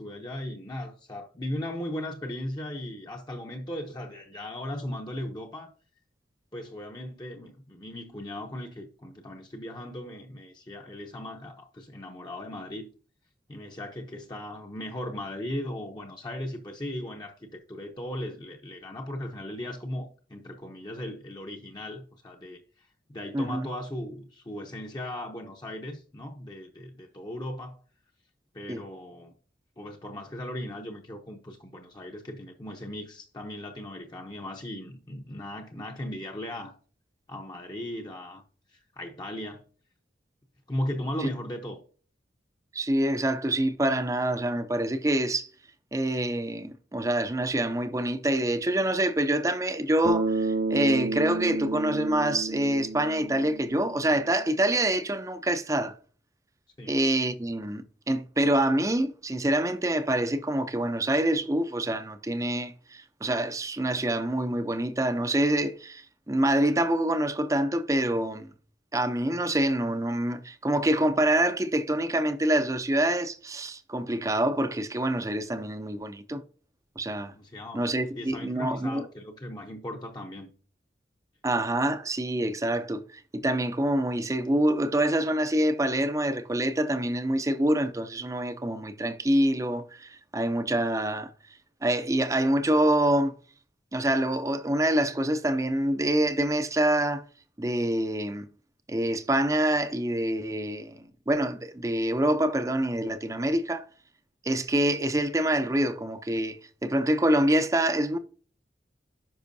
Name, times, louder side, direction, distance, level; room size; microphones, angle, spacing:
voice 1, 0.0-5.7 6.5-12.9 13.5-27.8 28.5-29.3 29.8-36.8 37.3-38.4 38.7-39.7 40.7-41.8 56.8-57.0 77.3-77.8 78.1-80.5, left 1 dB, 25° left, 0.7 m, -37 dB
voice 2, 23.3-23.7 28.7-28.8 41.2-41.3 42.7-45.5 45.9-55.9 56.9-68.5 68.9-76.4 77.0-77.3 77.7-79.1 81.4-91.3 91.8-93.3 93.9-97.2 97.6-98.5 98.9-101.0 101.3-103.8 104.4-108.2, right 1 dB, 15° right, 0.5 m, -26 dB
Bass guitar, 50.0-54.3, right 2 dB, 60° right, 0.6 m, -30 dB
10.5 x 5.5 x 2.7 m
head